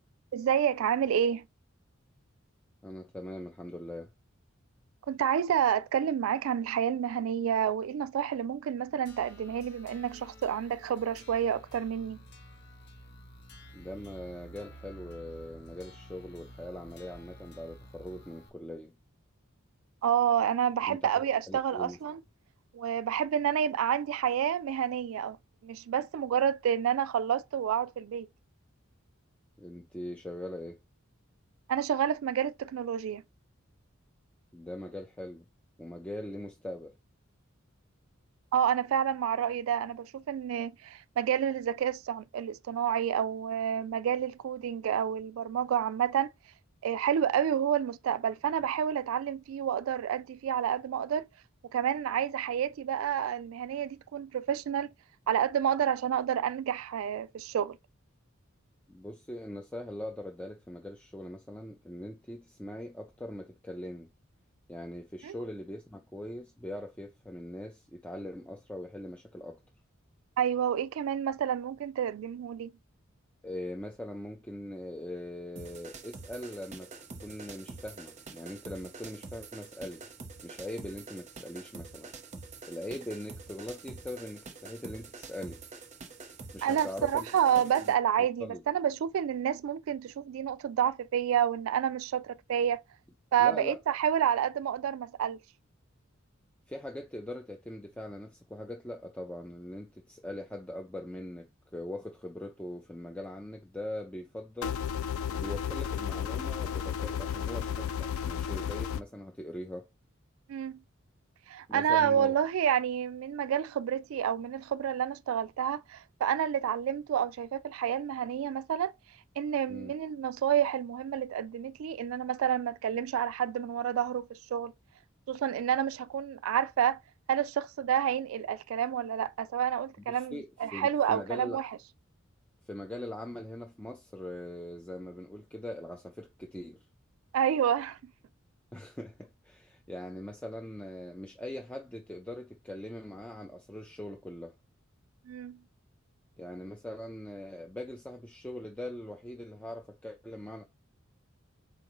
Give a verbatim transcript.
ازيك عامل ايه؟ انا تمام الحمد لله. كنت عايزة اتكلم معاك عن الحياة المهنية وايه النصائح اللي ممكن مثلا تقدمها لي بما انك شخص عندك خبرة شوية اكتر مني. ده مجال حلو، مجال الشغل والحياة العملية عامة بعد تخرجك من الكلية. اه انا بحب انت قوي حابة اشتغل ايه؟ اصلا، وبحب ان انا يبقى عندي حياة مهنية أو مش بس مجرد ان انا خلصت واقعد في البيت. انت شغالة ايه؟ انا شغالة في مجال التكنولوجيا. ده مجال حلو ومجال ليه مستقبل. اه انا فعلا مع الرأي ده، انا بشوف ان مجال الذكاء الصع- الاصطناعي او مجال الكودينج او البرمجة عامة آه، حلو قوي وهو المستقبل، فانا بحاول اتعلم فيه واقدر ادي فيه على قد ما اقدر. وكمان عايزة حياتي بقى المهنية دي تكون بروفيشنال على قد ما اقدر عشان اقدر انجح آه، في الشغل. بصي، النصايح اللي اقدر اديها لك في مجال الشغل مثلا ان انت تسمعي اكتر ما تتكلمي. يعني في مم. الشغل اللي بيسمع كويس بيعرف يفهم الناس، يتعلم اسرع ويحل مشاكل اكتر. ايوه، وايه كمان مثلا ممكن تقدمهولي؟ إيه مثلا ممكن إيه اسأل لما تكون مش فاهمة. يعني انت لما تكون مش فاهمة اسألي. مش عيب ان انت ما تسأليش مثلا. العيب انك تغلطي بسبب انك استحيت ان انت تسألي. مش انا هتعرفي ان بصراحة انت بسأل عادي، بس توصلي. انا بشوف ان الناس ممكن تشوف دي نقطة ضعف فيا وان انا مش شاطرة كفاية، لا فبقيت لا، احاول على قد ما اقدر ما اسألش. في حاجات تقدري تعتمدي فيها على نفسك وحاجات لا. طبعا ان انت تسألي حد اكبر منك واخد خبرته في المجال عنك ده بيفضل ويوصل لك المعلومة ببساطة عشان هو شخص مش زيك مثلا هتقريها. انا مثلا والله يعني من مجال خبرتي او من الخبره اللي انا اشتغلتها، فانا اللي اتعلمته او شايفاه في الحياه المهنيه مثلا ان مم. من النصايح المهمه اللي اتقدمت لي ان انا مثلا ما اتكلمش على حد من ورا ظهره في الشغل، خصوصا ان انا مش هكون عارفه هل الشخص ده هينقل الكلام ولا لا، سواء انا قلت كلام بصي، في حلو في او كلام مجال وحش. في مجال العمل هنا في مصر، آه، زي ما بنقول كده العصافير كتير. ايوه. يعني مثلا آه، مش اي حد تقدري تتكلمي معاه عن اسرار الشغل كلها. مم. يعني مثلا آه، باجي لصاحب الشغل ده الوحيد اللي هعرف اتكلم معاه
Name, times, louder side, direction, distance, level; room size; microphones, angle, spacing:
voice 1, 0.3-1.4 5.1-12.2 20.0-22.2 22.7-25.4 25.6-28.3 31.7-33.2 38.5-46.3 46.8-51.3 51.7-54.9 55.3-57.8 65.2-65.3 70.4-72.7 86.6-92.8 93.3-95.4 110.5-110.8 111.5-118.9 119.4-124.7 125.3-127.0 127.3-131.7 137.3-138.0 145.3-145.6, right 9 dB, 75° right, 0.3 m, -29 dB
voice 2, 2.8-4.1 13.7-18.9 20.9-21.1 21.5-22.0 29.6-30.8 34.5-35.4 35.8-37.0 58.9-64.1 64.7-69.6 73.4-76.9 77.2-80.0 80.4-82.1 82.7-85.6 86.5-87.9 88.2-88.6 93.4-93.8 96.7-101.5 101.7-104.8 105.3-109.9 111.7-112.3 119.7-119.9 130.1-130.5 130.7-131.6 132.7-136.8 138.7-144.5 146.4-150.6, left 1 dB, 5° left, 0.5 m, -41 dB
sound 1, 9.1-18.5, equal, 55° left, 1.1 m, -51 dB
sound 2, 75.6-87.9, right 4 dB, 35° right, 0.8 m, -46 dB
sound 3, 104.6-109.0, left 8 dB, 90° left, 0.4 m, -33 dB
4.4 x 3.8 x 3.0 m
head